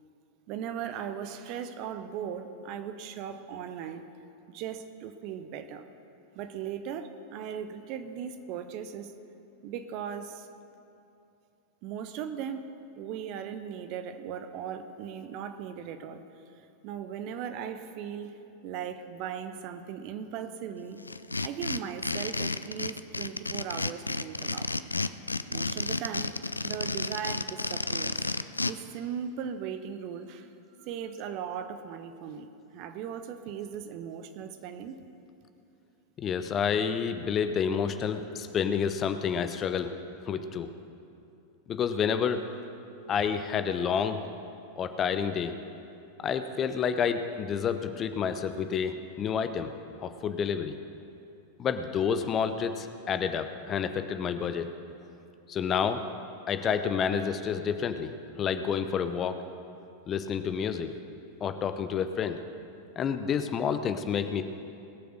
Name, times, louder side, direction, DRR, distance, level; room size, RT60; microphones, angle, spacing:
voice 1, 0.5-4.0 4.5-5.8 6.3-9.1 9.6-10.5 11.8-12.7 13.0-16.2 16.8-18.3 18.6-21.0 21.4-24.8 25.5-26.3 26.6-28.2 28.6-30.5 30.8-32.5 32.7-35.0, right 8 dB, 40° right, 10 dB, 0.9 m, -38 dB
sound 1, 21.1-28.7, left 3 dB, 80° left, 0.4 m, -31 dB
voice 2, 36.2-39.9 40.3-40.7 41.7-42.5 43.1-44.2 44.8-45.6 46.2-49.7 50.0-50.7 51.6-54.7 55.5-56.0 56.5-59.4 60.1-60.9 61.4-62.4 63.0-64.4, left 7 dB, 25° left, 9 dB, 0.8 m, -29 dB
20.5 x 6.9 x 6.5 m, 2.7 s
figure-of-eight pair, 90°, 0 cm